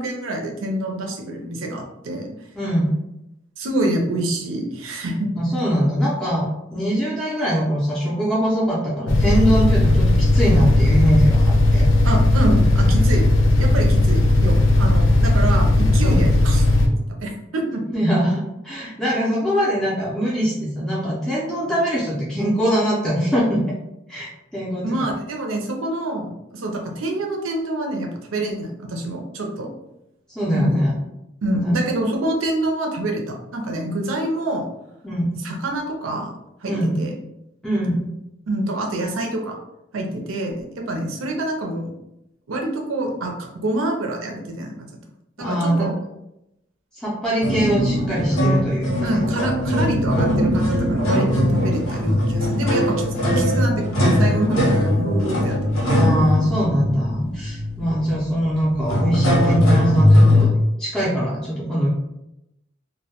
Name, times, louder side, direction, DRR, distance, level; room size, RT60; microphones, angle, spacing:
voice 1, 0.0-2.3 3.6-5.3 12.0-13.2 13.6-16.6 17.1-17.8 24.8-29.7 30.5-30.9 31.4-34.7 35.4-36.3 36.6-37.1 38.5-39.6 39.9-41.9 42.5-44.9 45.4-45.9 49.0-53.0 53.4-55.8, right 1 dB, 75° right, 2 dB, 0.5 m, -26 dB
voice 2, 2.6-2.9 5.4-11.9 16.0-16.2 17.9-23.6 24.1-24.9 30.3-30.9 31.5-31.8 35.0-35.4 36.6-37.0 37.6-38.1 45.4-45.9 46.9-49.2 55.9-61.9, equal, 5° left, -7 dB, 0.5 m, -22 dB
sound 1, 9.1-16.9, left 2 dB, 65° left, 0.4 m, -16 dB
sound 2, 47.4-60.5, left 1 dB, 90° left, 0.8 m, -19 dB
2.2 x 2.1 x 2.8 m, 0.86 s
head